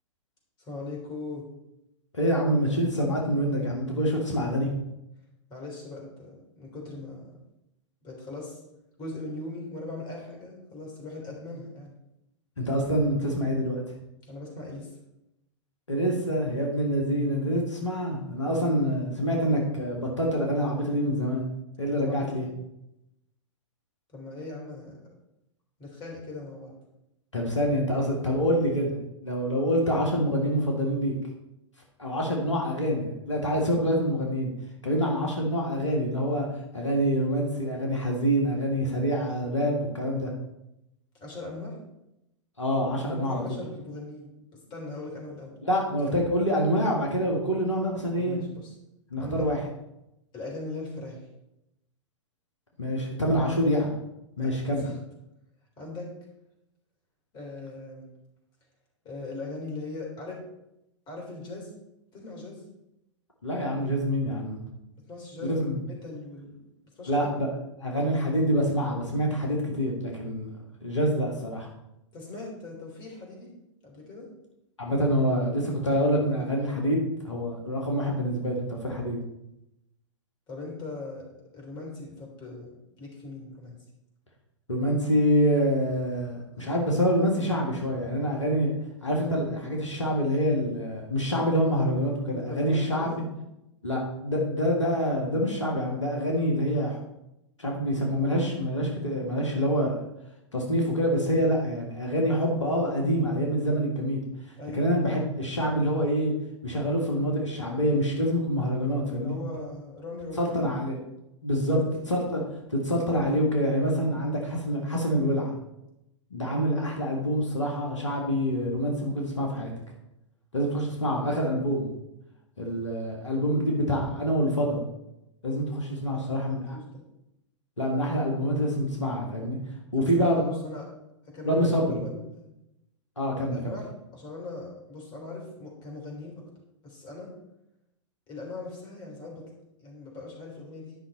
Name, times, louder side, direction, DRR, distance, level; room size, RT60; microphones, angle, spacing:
voice 1, 0.6-1.5 5.5-7.3 8.0-8.6 9.0-11.9 14.2-14.9 22.1-22.4 24.1-25.0 25.8-26.7 41.2-41.8 43.1-45.6 48.2-48.7 49.2-49.5 50.3-51.2 54.4-55.0 55.8-56.1 57.3-58.1 59.0-60.4 61.1-61.7 62.1-62.6 65.1-65.7 66.0-66.6 66.9-67.3 72.1-73.5 73.8-74.3 80.5-83.8 92.3-93.2 104.6-104.8 109.2-110.6 111.7-112.0 126.1-127.0 130.0-130.9 131.3-131.7 132.0-132.5 133.5-136.3 136.8-137.3 138.3-139.5 139.8-141.0, left 2 dB, 30° left, -1 dB, 3.5 m, -40 dB
voice 2, 2.1-4.7 12.6-13.8 15.9-21.4 21.8-22.5 27.3-31.1 32.0-34.5 34.8-36.5 36.7-40.3 42.6-43.6 45.6-48.4 49.1-49.6 52.8-53.9 54.4-54.9 63.4-64.6 65.4-65.8 67.1-67.5 67.8-70.5 70.8-71.7 74.8-79.2 84.7-88.7 89.0-93.2 93.8-97.0 97.6-99.9 100.5-104.2 104.7-106.3 106.6-109.4 110.4-111.0 111.4-111.8 112.1-112.4 112.7-115.5 116.3-119.7 120.5-121.9 122.6-124.8 125.4-126.8 127.8-129.6 129.9-130.4 131.4-132.0 133.2-133.8, equal, 80° left, -1 dB, 1.9 m, -26 dB
11.5 x 5.8 x 4.3 m, 0.87 s
figure-of-eight pair, 100°, 16 cm